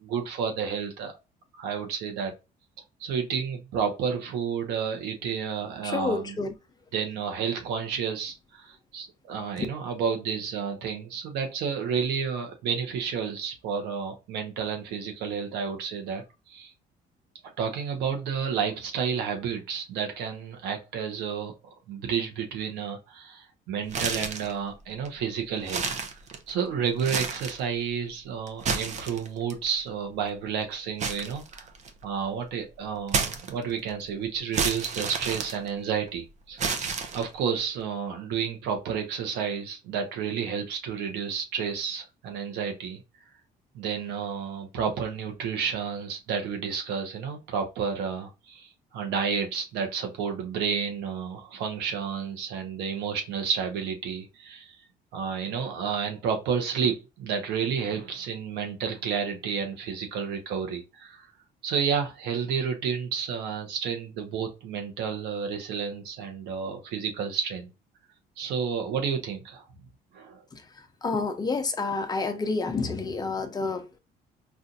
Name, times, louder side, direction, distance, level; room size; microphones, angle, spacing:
voice 1, 0.0-1.1 1.5-2.3 3.0-6.3 6.9-16.7 17.6-21.5 21.9-25.8 26.5-31.7 32.0-36.6 37.1-43.0 43.7-54.8 55.1-61.3 61.6-67.7 68.4-69.6 70.1-70.4, right 6 dB, 85° right, 0.8 m, -31 dB
voice 2, 5.8-6.5 9.6-9.7 70.5-70.6 71.0-73.9, left 3 dB, 25° left, 0.6 m, -29 dB
Zombie Flesh Bites, 23.9-24.6 25.1-25.2 25.6-26.6 27.0-27.7 28.5-29.5 31.0-32.0 33.1-33.9 34.5-36.1 36.6-37.5, right 5 dB, 45° right, 0.6 m, -30 dB
4.2 x 2.4 x 2.5 m
cardioid pair, 110°, 17 cm